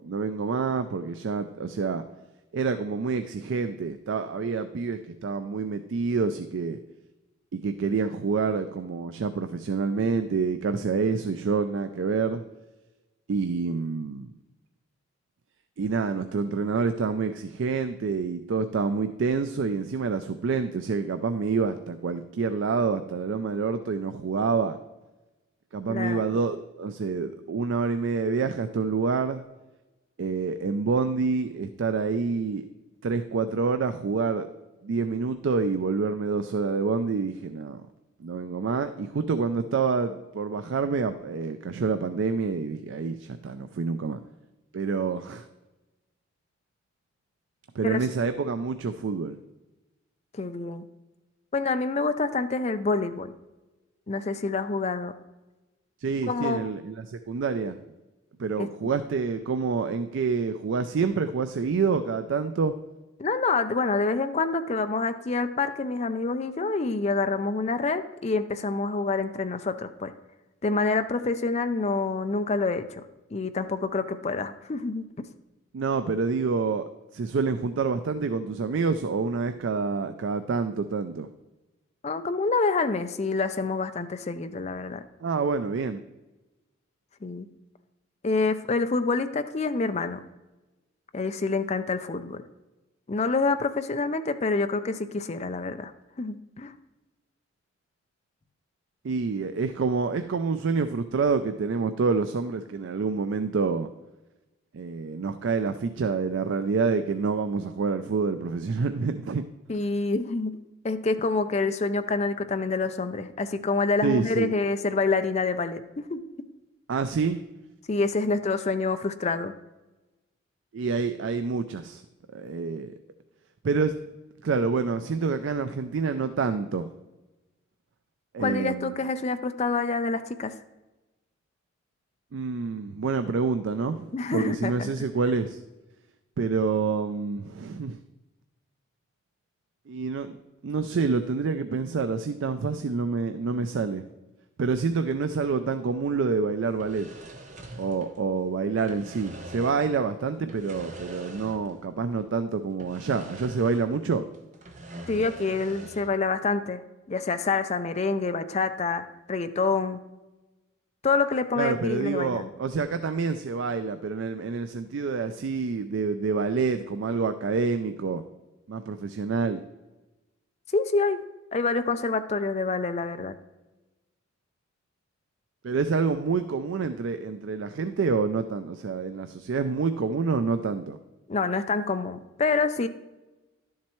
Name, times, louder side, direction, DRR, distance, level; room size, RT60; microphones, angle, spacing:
voice 1, 0.0-2.0 2.5-6.8 7.5-12.4 13.3-14.3 15.8-24.8 25.7-29.4 30.2-32.7 33.0-34.5 34.8-37.8 38.2-44.2 44.7-45.4 47.8-49.4 56.0-57.8 58.4-62.7 75.7-81.3 85.2-86.0 99.0-103.9 104.7-109.4 114.0-114.5 116.9-117.4 120.7-122.0 122.3-122.9 123.6-123.9 124.4-126.9 128.3-128.9 132.3-135.6 136.4-138.0 139.9-140.4 140.6-144.1 144.6-147.1 147.8-154.2 161.6-168.2 168.7-169.6 175.6-181.0, right 4 dB, 70° right, 10 dB, 0.4 m, -27 dB
voice 2, 25.9-26.4 47.8-48.0 50.3-50.8 51.5-53.3 54.1-55.1 56.3-56.7 58.6-58.7 63.2-70.1 70.6-73.0 73.3-75.3 82.0-85.0 87.2-87.5 88.2-90.2 91.1-92.4 93.1-95.9 96.2-96.7 109.7-110.6 110.8-116.2 117.9-119.5 128.4-130.5 134.1-134.9 155.1-156.8 157.1-160.0 161.0-162.5 170.7-171.2 171.5-173.4 181.3-182.9, left 3 dB, 35° left, 10 dB, 0.4 m, -27 dB
sound 1, 146.7-148.4 148.7-149.9 150.4-151.8 152.1-152.2 152.8-154.0 154.3-156.2, right 1 dB, 35° right, 0.8 m, -43 dB
11.5 x 7.3 x 3.1 m, 1.1 s
head